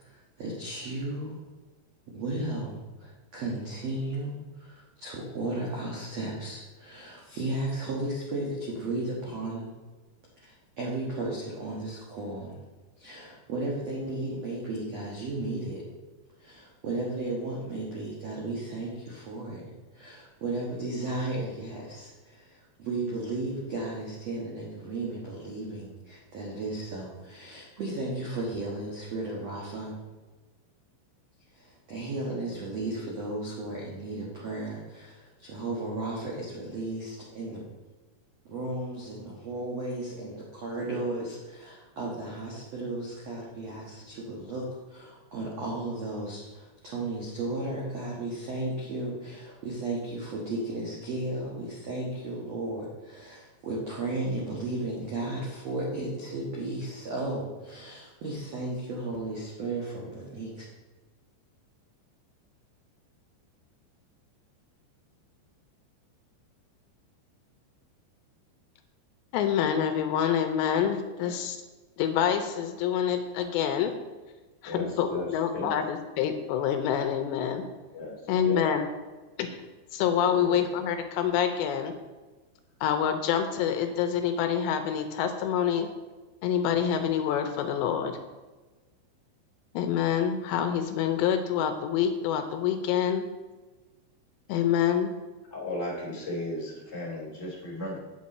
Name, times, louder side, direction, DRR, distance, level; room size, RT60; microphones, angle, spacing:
voice 1, 0.0-1.4 2.1-9.7 10.4-12.6 13.0-15.8 16.4-19.6 19.9-30.0 31.5-37.7 38.4-60.6, right 2 dB, 75° right, -4 dB, 1.4 m, -34 dB
voice 2, 69.3-71.6 72.0-73.9 74.6-77.7 78.3-78.9 79.4-79.6 79.9-81.9 82.8-85.9 86.4-88.2 89.7-93.3 94.5-95.1, left 8 dB, 80° left, 7 dB, 2.7 m, -26 dB
voice 3, 74.6-75.8 77.9-78.7 80.2-80.6 95.5-98.0, left 1 dB, 25° left, -5 dB, 1.7 m, -36 dB
8.5 x 8.3 x 4.2 m, 1.3 s
omnidirectional pair, 5.2 m